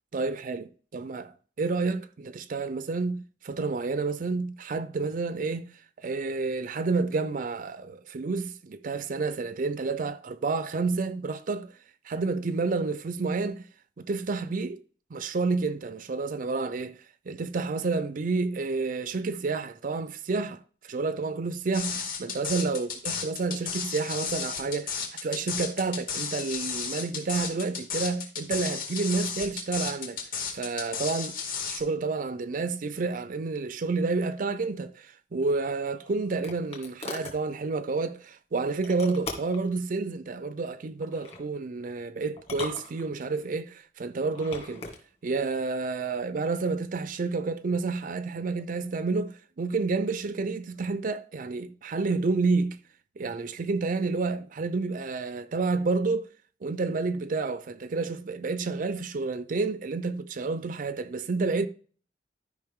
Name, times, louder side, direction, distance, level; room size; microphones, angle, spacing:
voice 1, 0.1-5.7 6.0-11.7 12.0-13.7 14.0-14.8 15.1-17.0 17.3-30.2 30.5-31.4 31.7-44.9 45.2-52.8 53.2-56.3 56.6-61.7, right 3 dB, 50° right, 0.5 m, -30 dB
sound 1, 21.7-31.8, left 6 dB, 55° left, 2.2 m, -33 dB
sound 2, 35.6-37.4 38.8-39.7 41.0-41.4 42.4-43.4 44.2-45.0, left 2 dB, 35° left, 2.0 m, -40 dB
12.5 x 5.3 x 3.6 m
head